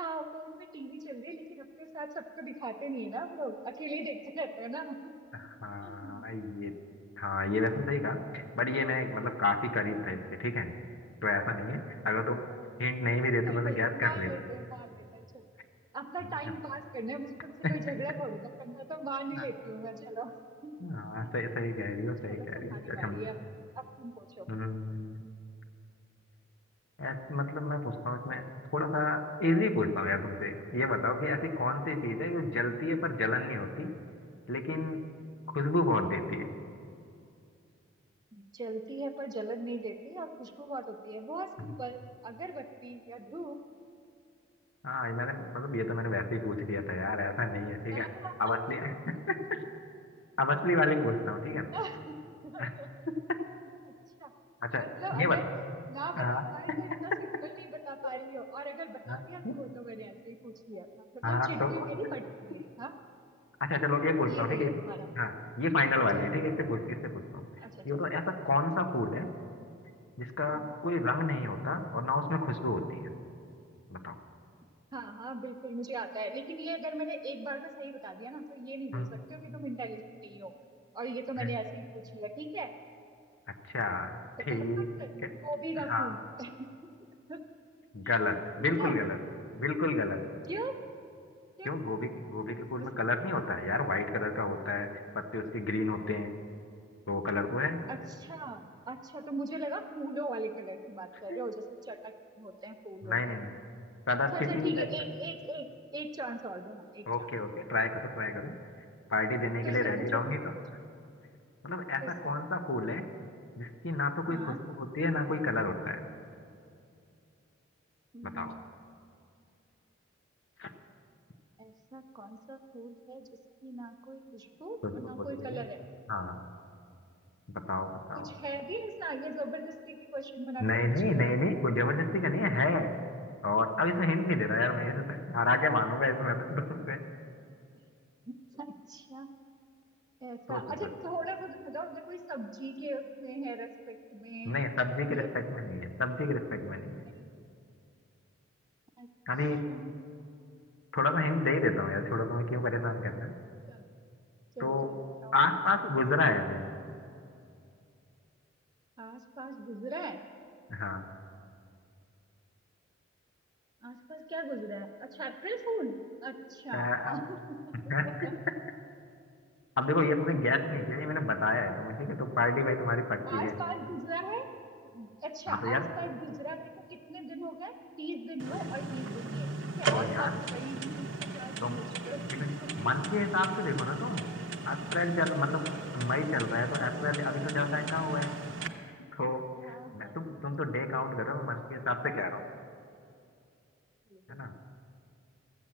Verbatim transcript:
हाँ, हम लोगों में टीवी चल रही है लेकिन अपने साथ सबको दिखाते नहीं है ना, हम लोग अकेले ही देखते रहते हैं ना। हाँ ये हाँ ये वैसे सही कहा। बट ये मैं मतलब काफी करीब था इसके, ठीक है। तो ऐसा नहीं है, अगर तुम हिंट नहीं भी देते चल तो मैं कोई गैस नहीं, कर मान लेता। लेते हैं मान लेते हैं, चल। अपना टाइम पास करना है, मुझे तुमसे कोई झगड़ा थोड़ी ना करना है, तो मान ही लेती हूँ मैं, चलो। हाँ सही सही कह रही हो, सही चलो कह रही हो, तुम्हारी अच्छा। बारी है, अब अब तुम पूछो। हम्म, ऐस- मतलब मैं पूछता हूँ इसमें थोड़ा सा इजी पूछता हूँ यार तुमसे। ये बताओ कि ऐसी कौन सी चीज है जो जलती है पर जलन नहीं होती, लेकिन खुशबू बहुत देती है। जलती है पर जलन नहीं देती और खुशबू बहुत होती है, बहुत सिंपल, अगरबत्ती या धूप। हाँ ये मैंने मतलब ये तो मैंने वैसे ही पूछ लिया था यार, ऐसा नहीं है, ठीक है। अब असली अब असली वाली पूछता हूँ, ठीक है। अच्छा, अच्छा मतलब ये अगर बता। ना बता हाँ पाए तो इतना सिंपल नहीं बता पा रही हो, और अगर बता दिया तो वो तो मैंने ऐसे ही पूछ लिया था, मतलब हाँ तो चिट्ठी मेरी फट गई। हाँ, अच्छा चलो ये पूछता ये हूँ, ठीक सही है। है तुम्हारा। हाँ ये फाइनल वाली है, ठीक है। इससे पूछ इससे पूछता हूँ। अच्छा ये तो चलो, ऐसा कौन सा फूल है जिसका कोई रंग नहीं होता और ना उसमें खुशबू होती है, बताओ। हाँ हाँ बिल्कुल मुझे आता है, लेकिन ये अगर मैंने एक बार में सही बता दिया ना तो ये नहीं बोल हम्म, सकते हो कि तुम इंटेलिजेंट नहीं हो, और ये तो मैंने ऐसे ही पूछ लिया, ठीक है। अच्छा बताओ ना फिर, ठीक है। गोभी का हाँ फूल। गलत, बिल्कुल क्यों? गलत, बिल्कुल गलत। क्यों? क्यों? क्यों गोभी गोभी के फूल में उसमें कलर नहीं होता है यार, व्हाइट कलर का होता है, पत्ते उसके ग्रीन होते हैं, तो कलर तो है। अच्छा, अच्छा तो मुझे लगा फूलों वाले कलर की बात कर रहे हो, जैसे चटक होते हैं फूल नहीं होते नहीं हैं। नहीं, पता अच्छा अच्छा किसी ठीक है, एक एक एक एक चांस और दो ना, एक ओके चांस। ओके, ट्राई करो ट्राई करो, पार्टी देने के लिए चलो रेडी पूछो, रहूंगी तो। पूछो, मतलब ऐसा पूछो। कौन सा फूल है जिसकी ना तो कोई हाँ। खुशबू होती है ना कोई कलर होता है, हम्म, बताओ। ऐसा कौन सा फूल है जिसकी ना कोई खुशबू और खुशबू ना कोई होती है, कलर है? हाँ बताओ कुछ बताओ। है भी ऐसा, ये जबरदस्ती की क्वेश्चन बना के नहीं पूछ नहीं रहे हो? नहीं नहीं, कोई जबरदस्ती का नहीं है, है। और अब इसमें हिंट नहीं दे रहा यार, मैं इसमें हरा के मानूंगा इसमें तो तुमसे। अच्छा, ऐसा, सोचो अच्छा सोचो। थोड़ा सा तो बताओ, मतलब कोई सब्जी के उसमें है, रेस्पेक्ट में नहीं सब्जी के ये? रिस्पेक्ट में नहीं है, सब्जी के रिस्पेक्ट में नहीं है। नहीं। अभी अच्छा, थोड़ा सा हिंट दे ही देता हूँ यार, छोड़ो, तुम्हें क्यों परेशान करना है। चलो तो चलो चलो बताओ। आस पास गुजरा है अभी। आस पास गुजरा है? हाँ आस पास क्या गुजरा है? अच्छा, अप्रैल फूल। अच्छा। अब देखो ये तुमने गैस नहीं किया, ये मैंने बताया है तुम्हें, ठीक है। तो पार्टी भाई तुम्हारी पक्की आस है। पास गुजरा है। अच्छा, हाँ तो यार, आस पास गुजरा है तो कितने दिन हो गए? तीस दिन लो और तीस दिन ये, ठीक है, तो आस पास तो यार कहीं भी पचास तुम दिन हो चुके हैं। मंथ के हिसाब से देखो ना तुम। अप्रैल चल मतलब मई चल रहा है, तो अप्रैल अभी तो ज्यादा कहाँ हुआ है। तो हाँ मैं हाँ। तुम तुम तो डे काउंट कर रहे हो, मंथ के हिसाब से कह रहा हूँ, है ना।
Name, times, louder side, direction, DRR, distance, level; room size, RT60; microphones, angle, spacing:
voice 1, 0.0-5.1 5.8-6.2 11.8-12.1 13.2-15.4 15.9-20.3 20.6-20.7 22.2-23.4 23.8-24.5 38.3-43.6 47.9-48.6 51.7-53.1 54.2-54.3 54.7-55.4 55.9-57.1 57.4-62.9 64.3-65.1 66.1-66.3 66.7-66.8 67.6-67.9 70.5-70.7 74.9-80.5 80.9-82.7 84.4-85.1 85.4-86.7 87.3-87.4 88.6-88.9 90.5-90.8 91.6-91.8 92.8-92.9 97.9-103.4 104.3-107.3 109.6-110.3 112.0-112.3 114.3-114.6 118.1-118.7 121.6-123.3 123.6-125.8 128.2-131.3 138.3-139.3 140.2-144.6 145.1-145.3 147.0-147.3 149.0-149.1 149.7-150.0 153.7-153.9 154.6-155.3 159.0-160.2 163.8-168.3 170.3-170.6 171.3-171.4 173.3-174.5 174.8-179.5 179.8-182.7 189.6-190.5 194.1-194.4, right 2 dB, 20° right, 6 dB, 0.5 m, -40 dB
voice 2, 5.4-6.7 7.2-10.7 11.2-12.5 12.8-14.3 17.6-17.7 19.4-19.5 20.8-23.2 24.5-25.2 27.0-28.4 28.7-33.9 34.5-35.0 35.5-36.5 44.8-48.1 48.4-49.4 50.4-51.7 52.6-52.7 53.3-53.4 54.6-54.9 55.1-55.4 56.2-56.8 59.1-59.2 59.4-59.6 61.2-61.8 63.7-64.7 65.2-67.5 67.8-69.3 70.2-73.1 73.9-74.2 78.9-79.1 83.7-84.2 84.5-84.8 85.2-85.3 85.9-86.1 87.9-89.2 89.5-90.2 91.6-94.9 95.1-96.4 97.1-97.8 101.3-101.4 103.0-103.6 104.1-104.9 107.1-108.6 109.1-110.4 111.6-113.0 113.6-116.0 118.2-118.5 120.6-120.7 124.8-125.6 126.1-126.4 127.7-128.3 130.6-132.9 133.4-137.0 140.5-140.6 144.4-147.0 149.3-149.6 150.9-153.3 154.6-154.9 155.3-156.7 160.7-161.0 166.7-167.2 167.9-168.1 169.8-173.5 175.5-175.9 178.5-178.6 179.9-180.3 181.6-181.8 182.3-182.5 182.8-184.3 184.7-185.6 185.9-188.4 189.1-192.4 194.3-194.5, left 2 dB, 70° left, 7 dB, 0.8 m, -31 dB
Car indicator, 178.4-188.7, right 3 dB, 75° right, 0.7 m, -37 dB
14.0 x 7.4 x 7.5 m, 2.4 s
head